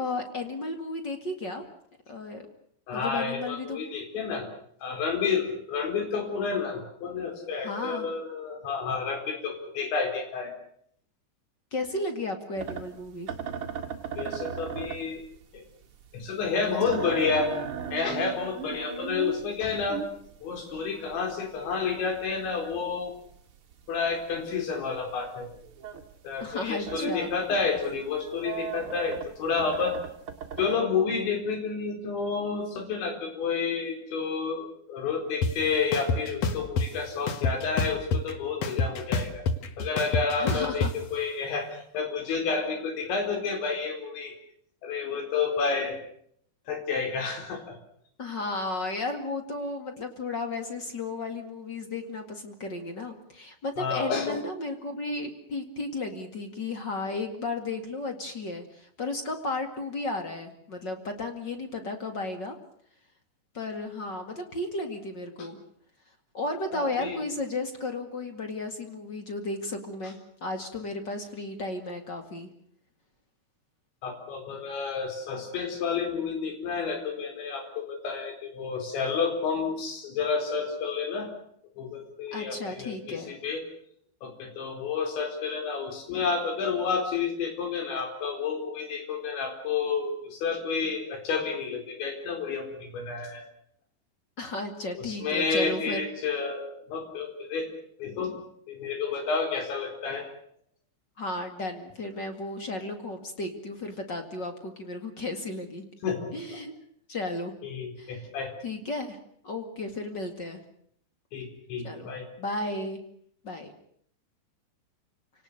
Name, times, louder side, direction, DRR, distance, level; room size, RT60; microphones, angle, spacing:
voice 1, 0.0-1.6 2.1-2.4 2.9-3.9 7.6-8.1 11.7-13.3 16.8-17.0 26.4-27.3 40.4-40.9 48.2-62.6 63.5-65.6 66.3-72.5 82.3-83.3 94.4-96.0 101.2-105.8 106.3-106.7 107.1-107.5 108.0-108.3 108.6-109.2 109.4-110.6 111.8-112.1 112.4-113.0 113.4-113.7, left 2 dB, 35° left, 6 dB, 1.8 m, -34 dB
voice 2, 2.9-4.5 4.8-10.5 14.2-15.2 15.5-15.6 16.1-17.5 17.9-20.0 20.4-23.1 23.9-25.5 26.2-30.0 30.6-39.4 39.8-44.3 44.8-46.0 46.7-47.8 53.8-54.4 65.4-65.5 66.7-67.2 74.0-81.3 81.8-83.6 84.2-93.4 95.0-97.7 98.0-98.4 98.7-100.3 106.0-106.3 107.6-108.5 111.3-112.3, left 5 dB, 80° left, 5 dB, 6.6 m, -30 dB
sound 1, 12.6-26.2 26.5-30.8, right 7 dB, 45° right, 1.9 m, -37 dB
sound 2, 35.4-35.5 35.9-36.9 37.3-38.3 38.6-40.9, left 4 dB, 60° left, 1.8 m, -26 dB
29.0 x 18.5 x 6.6 m, 0.65 s
omnidirectional pair, 5.1 m